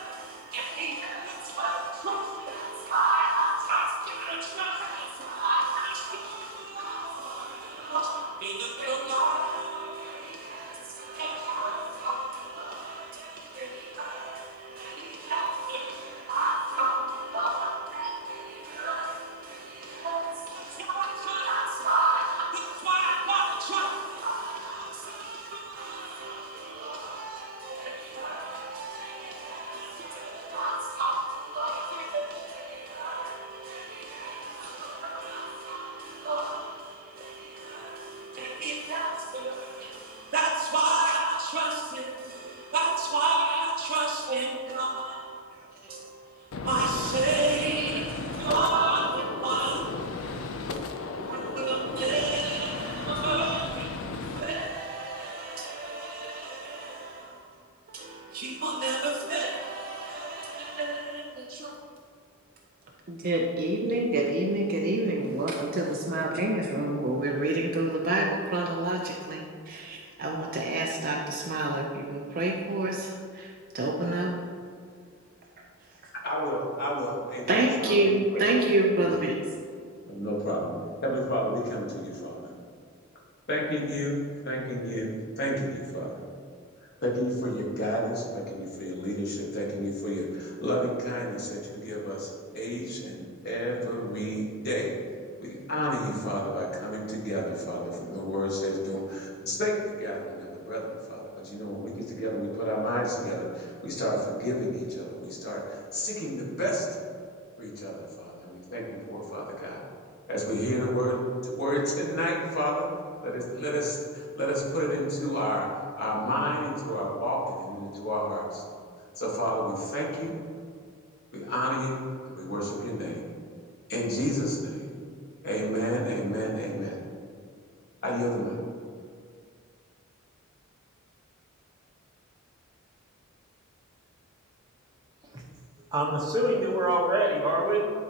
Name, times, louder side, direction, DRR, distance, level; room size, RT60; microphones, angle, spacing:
voice 1, 0.0-57.5 57.9-61.8 63.1-74.3 77.5-79.4, right 2 dB, 45° right, 0 dB, 0.6 m, -30 dB
Gunshot gunfire, 46.5-54.4, left 3 dB, 80° left, 0.5 m, -35 dB
voice 2, 76.2-78.4 78.9-79.1 80.1-80.7 81.0-82.5 83.5-86.2 87.0-94.9 95.4-106.9 107.6-109.9 110.3-112.9 113.2-118.6 119.2-120.3 121.3-122.0 122.3-123.2 123.9-124.9 125.4-127.0 128.0-128.5, equal, 50° left, -3 dB, 1.6 m, -31 dB
voice 3, 135.9-137.9, right 1 dB, 20° right, -3 dB, 1.1 m, -25 dB
10.5 x 4.4 x 2.9 m, 2.2 s
head